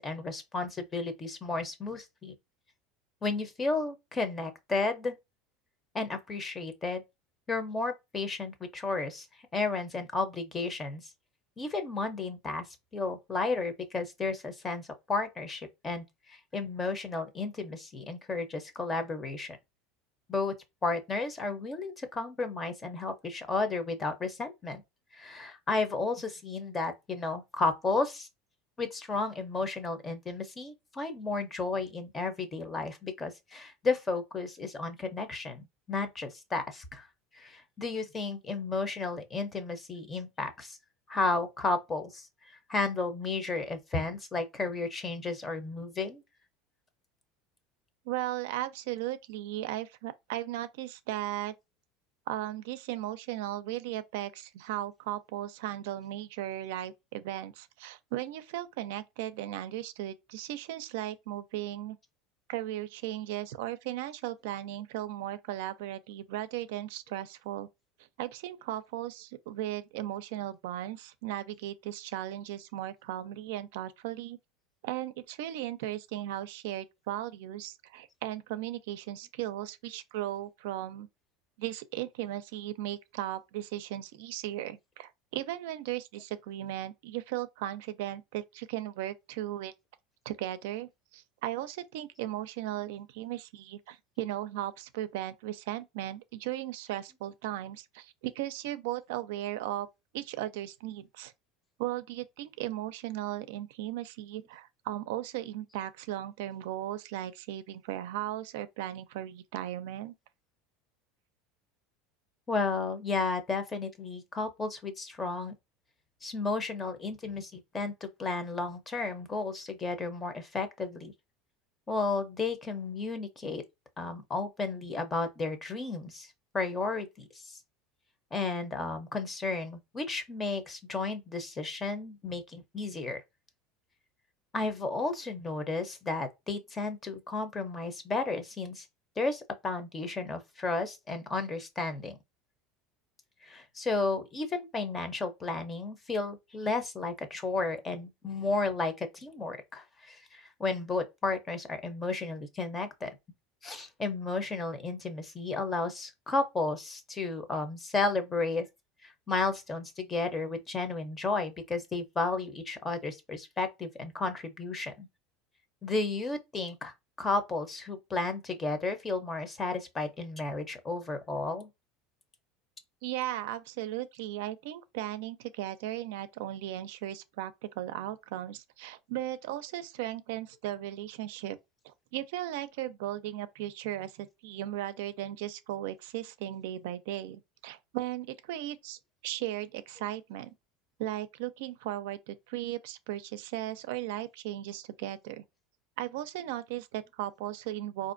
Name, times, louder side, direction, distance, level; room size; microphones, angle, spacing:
voice 1, 0.0-2.3 3.2-5.2 5.9-7.0 7.5-9.3 9.5-11.0 11.6-12.6 12.9-19.6 20.3-20.5 20.8-24.8 25.1-28.3 28.8-37.1 37.3-40.8 41.1-42.3 42.7-46.2 112.5-115.5 116.2-121.1 121.9-123.6 124.0-127.6 128.3-133.2 134.5-138.8 139.2-142.2 143.4-153.1 153.6-158.7 159.0-165.1 165.8-166.9 167.2-171.7, left 3 dB, 20° left, 0.7 m, -33 dB
voice 2, 48.1-51.5 52.3-62.0 62.5-67.7 68.2-74.4 74.8-81.1 81.6-89.7 90.3-99.9 100.1-101.3 101.8-110.1 173.0-181.6 181.8-190.5 191.0-195.4 196.0-198.1, right 13 dB, 80° right, 0.4 m, -37 dB
4.2 x 2.5 x 2.5 m
supercardioid pair, 130°, 0 cm